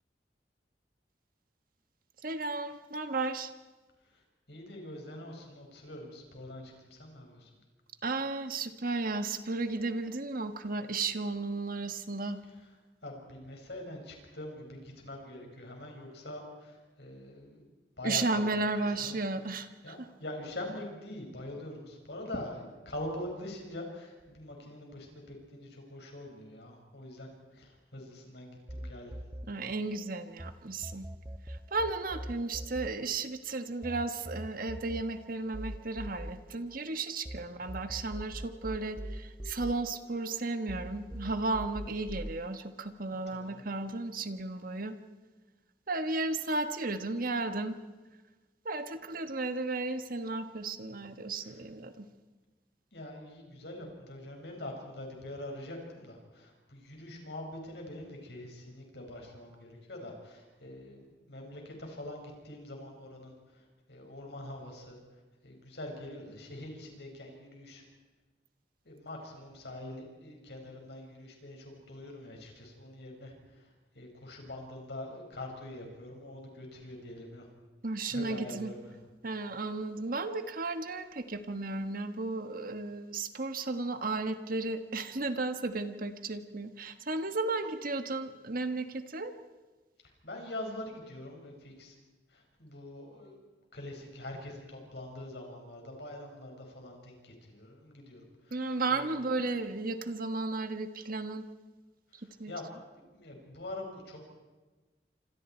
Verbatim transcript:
Selam, ne haber? İyi de Gözde ne olsun oturuyorum. Spordan çıktım. Sen ne yapıyorsun? Aa, süper ya. Spora gidebildin mi o kadar iş yoğunluğunun arasında? Abi bir mesaiden çıktığım gibi gitmem gerekiyor hemen. Yoksa e, bayağı Üşenmeler bayılıyorum spora. başlıyor. Ya, ya üşenmek değil. Bayılıyorum spora da kalabalıklaşınca bir makinenin başında bekleyince çok hoş olmuyor ya. O yüzden hızlısından gittim geldim. Ha, en güzelini yapmışsın. Ben de ne yapayım işte işi bitirdim biraz e, evde yemekleri memekleri hallettim. Yürüyüşe çıkıyorum ben de akşamları çok böyle salon sporu sevmiyorum. Hava almak iyi geliyor. Çok kapalı alanda Tamam. kaldığım için gün boyu. Böyle bir yarım saat yürüdüm geldim. Böyle takılıyordum evde vereyim sen ne yapıyorsun ne ediyorsun diyeyim dedim. Ya iyi güzel yaptın tabii canım. Benim de aklımdaydı. Bir ara arayacaktım da. Bu yürüyüş muhabbetine benim de kesinlikle başlamam gerekiyor da. e, Memlekete falan gittiğim zaman oranın e, orman havası e, güzel geliyor da şehir içindeyken yürüyüş e, maksimum sahil e, kenarından yürüyüş beni çok doyurmuyor açıkçası. Onun yerine e, koşu bandında kardiyo yapıyorum. O onu götürüyor diyelim ya. Hoşuna Öyle gitmi. ayarlıyorum ben. He, anladım. Ben de kardiyoyu pek yapamıyorum ya. Bu e, spor salonu aletleri nedense beni pek çekmiyor. Sen ne zaman gidiyordun memlekete? Ben yazları gidiyorum e, fix. Bu e, klasik herkesin toplandığı zamanlarda, bayramlarda falan denk getiriyorum. Gidiyorum. Ha, var mı E, böyle yakın zamanlarda bir planın gitmek Ya, için? ya bu ara bu çok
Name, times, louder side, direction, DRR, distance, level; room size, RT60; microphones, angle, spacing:
voice 1, 2.2-3.5 8.0-12.4 18.0-20.1 29.5-31.1 31.5-44.9 45.9-47.8 48.6-52.1 77.8-78.7 79.2-89.3 98.5-101.5 102.4-102.5, right 3 dB, 55° right, 8 dB, 1.5 m, -34 dB
voice 2, 4.5-6.7 7.0-7.5 13.0-17.6 18.0-18.5 18.9-19.2 19.8-29.2 37.6-37.7 43.3-43.6 51.4-51.5 52.9-63.6 63.9-65.0 65.4-67.8 68.9-73.7 73.9-77.5 78.1-78.9 90.2-91.9 92.3-93.4 93.7-99.1 102.2-102.7 103.1-104.3, left 1 dB, 70° left, 1 dB, 5.7 m, -44 dB
sound 1, 28.7-30.5 30.8-37.4 37.7-40.4 40.7-42.3, equal, 15° right, 0.7 m, -42 dB
27.0 x 26.5 x 4.5 m, 1.2 s
head